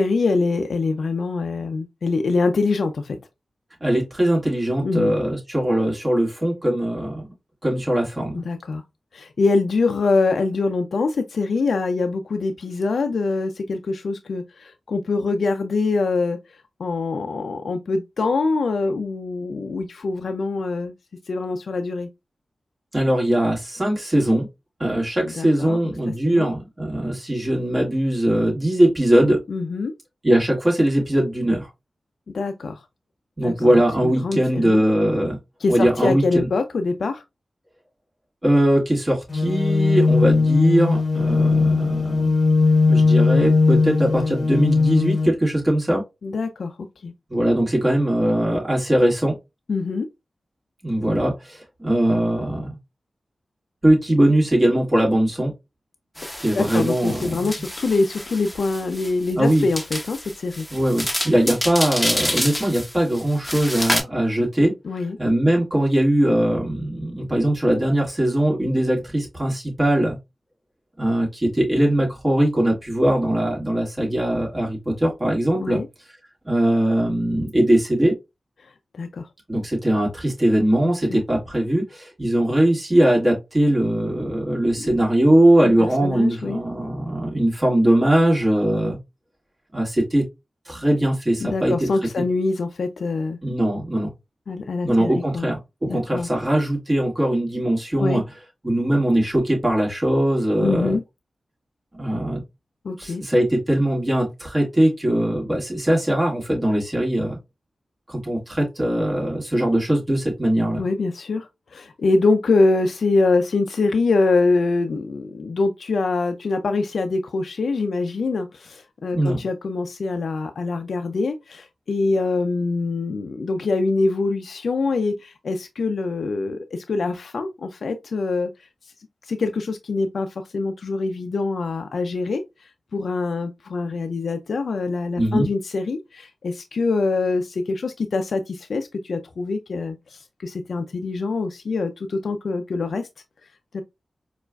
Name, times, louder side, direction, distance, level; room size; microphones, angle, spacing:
voice 1, 0.0-3.2 4.8-5.1 8.3-8.8 9.1-16.4 16.8-20.9 21.3-22.1 25.2-25.8 26.2-26.5 29.5-29.9 32.3-32.8 33.4-33.7 34.0-34.8 35.6-37.2 46.2-46.8 47.0-47.1 49.7-50.1 56.2-60.6 64.8-65.2 75.6-75.9 78.9-79.3 80.8-81.2 85.6-85.7 86.0-86.6 91.4-93.4 94.5-95.5 95.9-96.3 98.0-98.2 100.6-101.0 102.8-103.2 110.8-128.5 129.3-143.1 143.7-143.8, left 3 dB, 80° left, 0.3 m, -24 dB
voice 2, 3.8-7.3 7.6-8.4 22.9-24.5 24.8-29.4 30.2-31.7 33.4-35.4 35.7-36.5 38.4-42.3 42.9-46.0 47.3-49.3 50.8-52.7 53.8-55.5 56.4-57.5 59.4-59.7 60.7-64.7 65.2-70.2 71.0-75.8 76.4-78.1 79.5-89.0 89.7-90.2 90.6-91.9 93.4-94.1 94.8-98.2 98.6-100.9 102.0-102.4 103.0-107.4 108.1-110.9 119.1-119.4 135.2-135.5, right 1 dB, 30° right, 1.7 m, -20 dB
sound 1, 39.3-45.3, left 4 dB, 50° left, 0.7 m, -18 dB
sound 2, 56.2-64.0, left 1 dB, 10° left, 0.7 m, -28 dB
4.4 x 2.3 x 2.2 m
cardioid pair, 55°, 0 cm